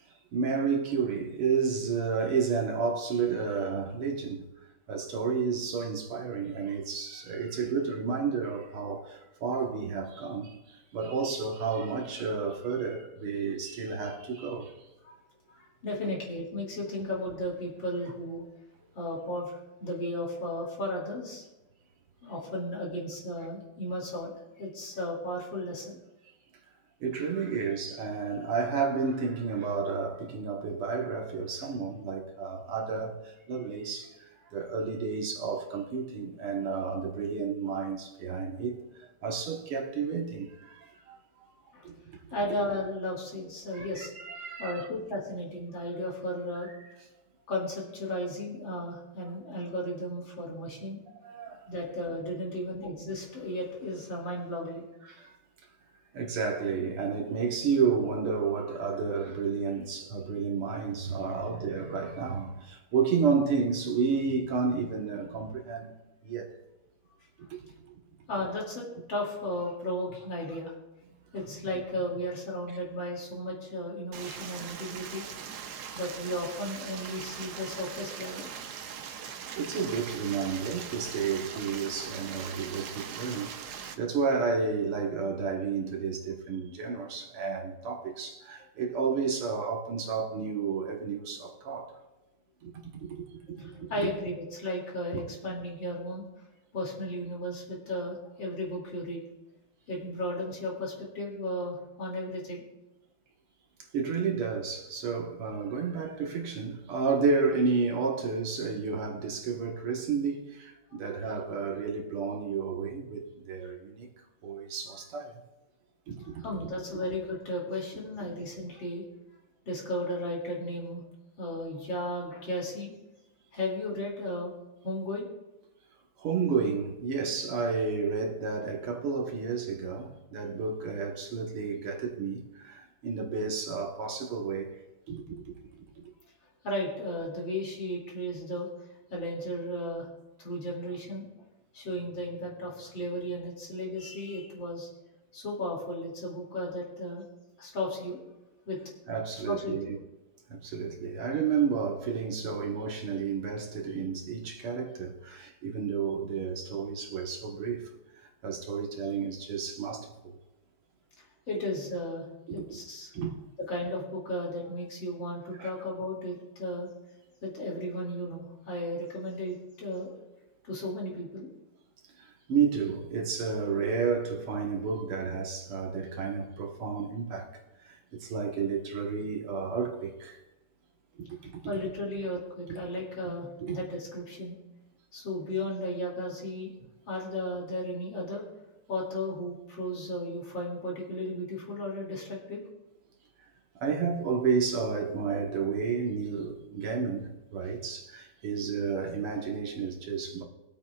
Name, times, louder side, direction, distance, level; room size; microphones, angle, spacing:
voice 1, 0.3-4.4 4.9-14.7 27.0-34.2 34.5-41.2 41.8-42.0 43.7-44.9 51.2-51.7 55.1-55.4 56.1-65.9 66.2-66.6 67.4-68.0 79.6-83.5 84.0-91.9 92.6-93.9 95.1-95.2 103.9-114.1 114.4-115.4 116.1-116.4 126.2-134.7 135.1-135.5 149.1-150.0 150.5-157.9 158.4-160.4 162.5-162.8 163.1-163.3 165.6-165.7 172.2-180.4 181.2-181.6 182.7-182.8 183.6-183.8 193.8-200.4, right 5 dB, 85° right, 2.3 m, -31 dB
voice 2, 15.5-18.5 18.9-21.4 22.2-26.0 41.7-41.9 42.3-44.1 44.5-46.7 47.5-51.0 51.7-54.8 68.3-70.7 71.3-75.3 75.9-78.5 93.5-96.2 96.7-99.2 99.9-102.6 116.2-119.0 119.7-121.0 121.4-122.9 123.5-124.5 124.8-125.2 136.6-138.7 139.1-140.1 140.4-141.3 141.7-144.9 145.3-147.3 147.6-148.2 148.7-148.8 149.4-149.8 161.5-163.1 163.7-166.9 167.4-170.1 170.6-171.5 181.7-184.5 185.1-186.7 187.1-188.4 188.9-192.6, left 1 dB, 60° left, 3.3 m, -35 dB
Stream, 74.1-83.9, right 7 dB, 65° right, 1.1 m, -41 dB
23.0 x 8.2 x 2.4 m
omnidirectional pair, 2.4 m